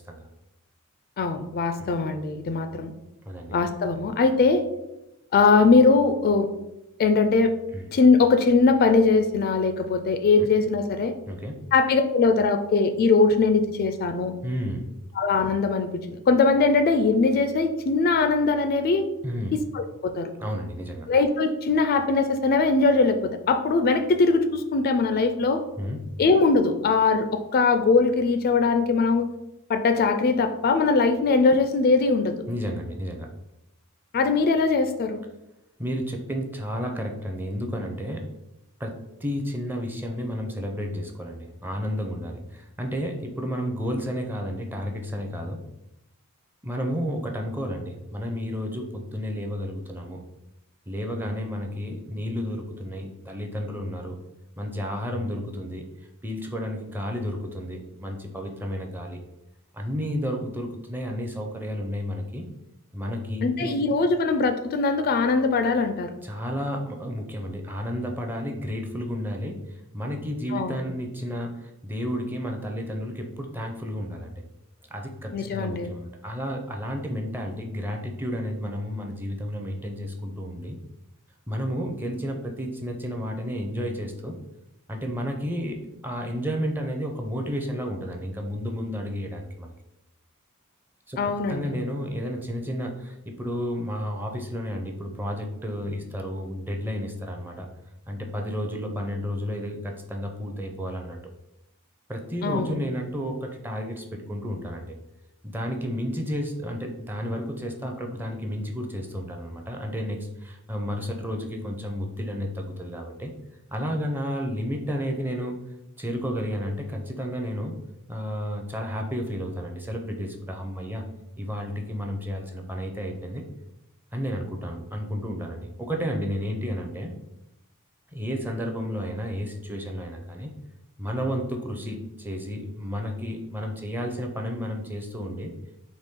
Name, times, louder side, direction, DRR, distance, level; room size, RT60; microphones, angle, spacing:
voice 1, 1.2-2.9 3.5-4.6 5.3-6.5 7.0-7.5 7.9-11.1 11.7-14.3 15.2-19.1 19.5-20.3 21.1-25.6 26.2-29.3 29.7-32.3 34.1-35.2 63.4-66.1 70.5-70.8 75.3-75.9 91.2-91.6 102.4-102.7, left 4 dB, 45° left, 8 dB, 0.3 m, -21 dB
voice 2, 3.3-3.6 7.7-7.9 10.4-10.5 11.3-11.6 14.4-14.8 19.2-19.5 20.4-21.1 25.8-26.0 32.5-33.3 35.8-38.2 38.8-45.6 46.6-50.2 50.9-54.2 54.6-55.8 56.2-59.2 59.7-62.5 62.9-63.8 66.2-74.4 74.9-80.8 81.5-84.3 84.9-85.8 86.0-89.7 91.1-91.2 91.5-97.7 98.1-101.2 102.1-104.9 105.4-113.3 113.7-115.6 116.0-117.8 118.1-121.0 121.4-123.4 124.1-127.1 128.1-130.5 131.0-135.5, equal, 10° right, 2 dB, 0.5 m, -31 dB
4.2 x 3.0 x 3.6 m, 0.89 s
head